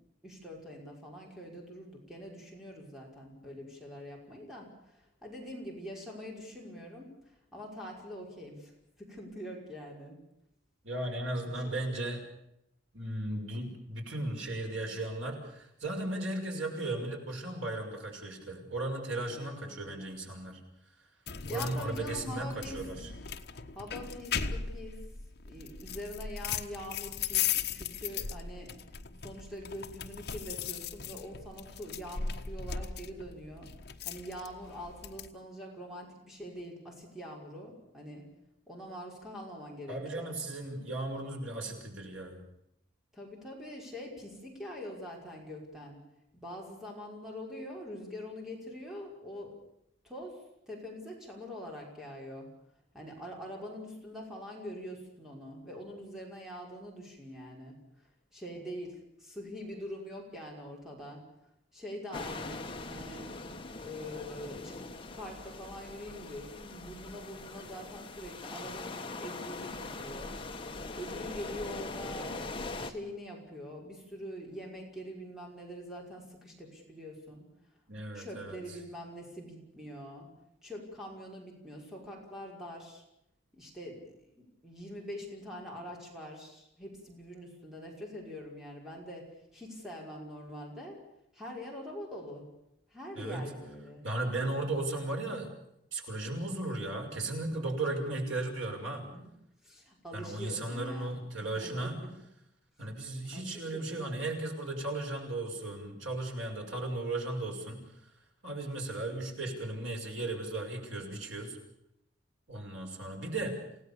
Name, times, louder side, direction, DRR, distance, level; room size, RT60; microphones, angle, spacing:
voice 1, 0.2-7.2 7.5-8.7 9.0-10.2 11.4-11.5 19.3-20.1 21.5-22.8 23.8-25.0 25.4-28.7 29.2-33.7 34.0-38.2 38.7-40.4 43.1-46.0 46.3-49.6 50.0-50.3 50.7-52.5 52.9-57.8 58.3-61.2 61.7-63.3 63.8-70.4 71.0-77.4 78.1-80.3 80.6-83.0 83.5-89.3 89.5-91.0 91.3-92.4 92.9-94.0 99.0-99.3 99.6-102.1 103.3-103.9, equal, 5° right, -2 dB, 5.6 m, -44 dB
voice 2, 10.8-12.2 12.9-20.6 21.4-23.1 39.9-42.4 77.9-78.6 93.1-93.4 94.0-95.5 95.9-99.0 100.1-102.0 102.8-107.8 108.4-111.6 112.5-113.5, right 2 dB, 90° right, 2 dB, 6.0 m, -36 dB
sound 1, 21.3-35.3, left 7 dB, 55° left, 1.2 m, -38 dB
sound 2, 62.1-72.9, left 3 dB, 25° left, 1.5 m, -42 dB
28.5 x 17.5 x 7.1 m, 0.80 s
head